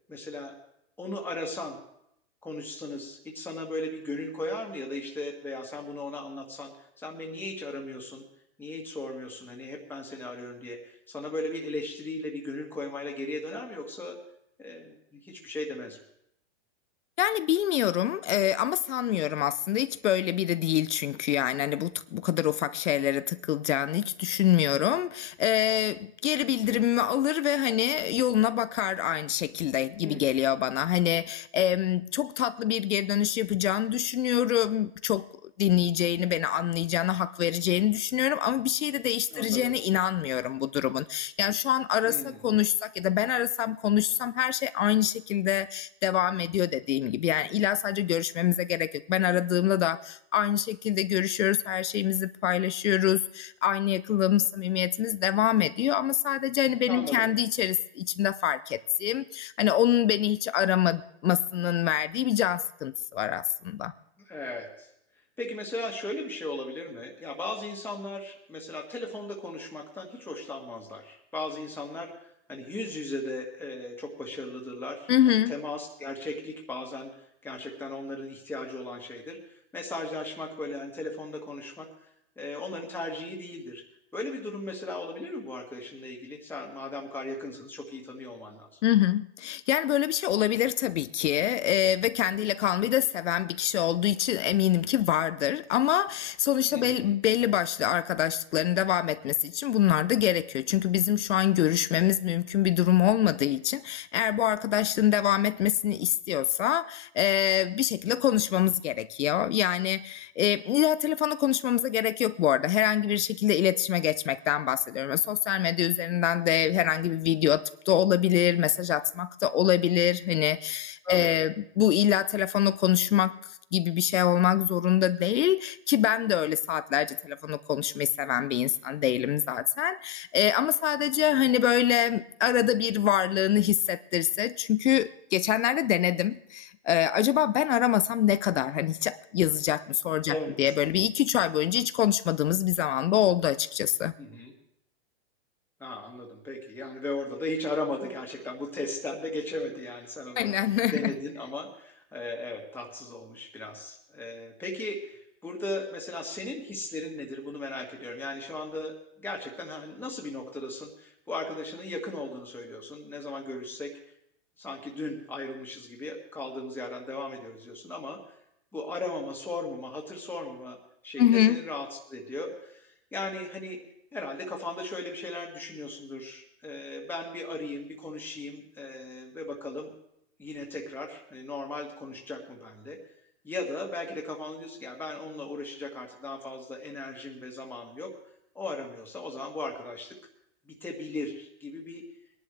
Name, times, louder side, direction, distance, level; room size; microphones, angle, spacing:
voice 1, 0.1-0.6 1.0-1.8 2.4-8.2 8.6-14.2 14.6-16.0 30.0-30.3 39.3-39.7 42.0-42.4 56.9-57.3 64.2-64.9 65.4-82.1 82.3-83.8 84.1-88.8 96.7-97.1 121.0-121.3 140.3-140.7 144.2-144.5 145.8-150.5 150.9-164.0 164.6-168.4 168.7-170.8 171.0-173.8 174.1-179.9 180.4-183.0 183.4-188.1 188.5-190.1 190.7-192.0, left 2 dB, 5° left, 1.8 m, -37 dB
voice 2, 17.2-42.2 42.4-63.9 75.1-75.5 88.8-123.4 123.7-144.1 150.4-151.1 171.2-171.6, left 12 dB, 85° left, 0.6 m, -25 dB
21.5 x 11.0 x 3.3 m
hypercardioid pair, 140°, 34 cm